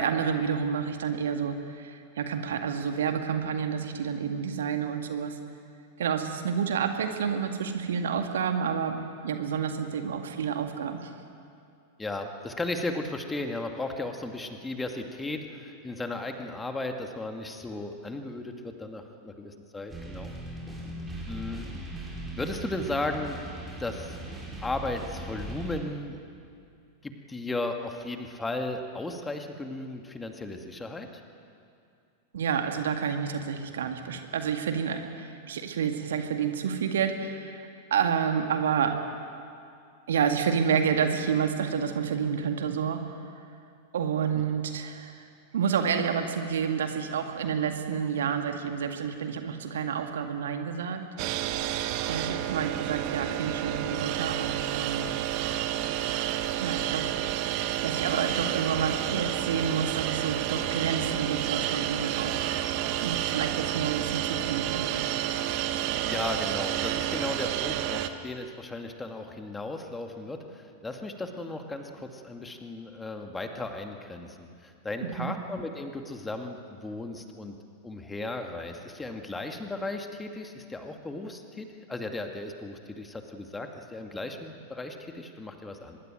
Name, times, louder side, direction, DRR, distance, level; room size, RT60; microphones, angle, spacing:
voice 1, 0.0-5.3 6.0-9.0 9.2-11.1 32.3-39.0 40.1-43.0 43.9-45.3 45.5-51.0 52.1-55.1 56.6-57.1 57.8-62.7 63.0-65.1 75.0-75.3, right 7 dB, 60° right, 6 dB, 2.1 m, -29 dB
voice 2, 12.0-18.5 18.8-20.3 21.3-21.7 22.3-23.5 23.8-24.2 24.6-26.2 27.0-31.1 66.0-77.5 77.8-86.0, left 2 dB, 10° left, 5 dB, 2.3 m, -35 dB
sound 1, 19.9-25.8, right 1 dB, 15° right, 5.7 m, -39 dB
sound 2, 51.2-68.1, right 12 dB, 45° right, 1.4 m, -30 dB
24.5 x 21.5 x 9.1 m, 2.4 s
figure-of-eight pair, 90°, 0 cm